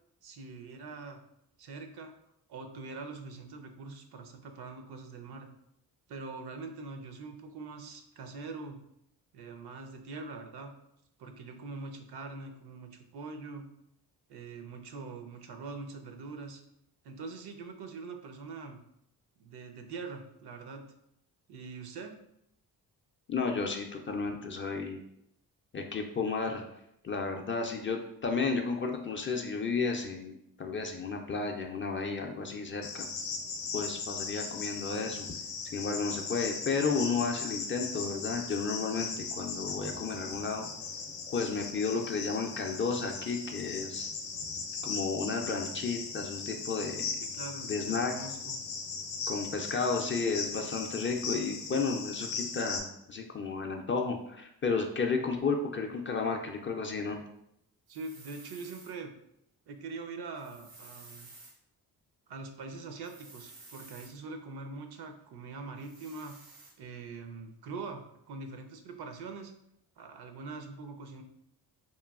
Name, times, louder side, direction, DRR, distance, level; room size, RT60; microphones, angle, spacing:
voice 1, 0.2-1.2 1.6-2.1 2.5-5.5 6.1-8.8 9.3-10.7 11.2-13.7 14.3-16.6 17.0-18.8 19.4-20.9 21.5-22.1 47.3-48.6 57.9-59.1 59.7-61.3 62.3-66.4 66.8-69.5 70.0-71.2, right 4 dB, 65° right, 6 dB, 0.5 m, -43 dB
voice 2, 23.3-25.0 25.7-26.6 27.0-33.1 33.7-35.3 35.7-40.7 41.3-44.1 44.8-47.2 47.7-48.1 49.3-57.2, left 4 dB, 30° left, 3 dB, 0.4 m, -32 dB
Cricket, 32.8-52.8, left 5 dB, 80° left, 0.6 m, -38 dB
sound 1, 57.9-58.9 60.3-61.5 63.0-64.1 65.8-66.7, right 3 dB, 90° right, 1.1 m, -53 dB
3.0 x 2.2 x 2.3 m, 0.78 s
supercardioid pair, 60°, 41 cm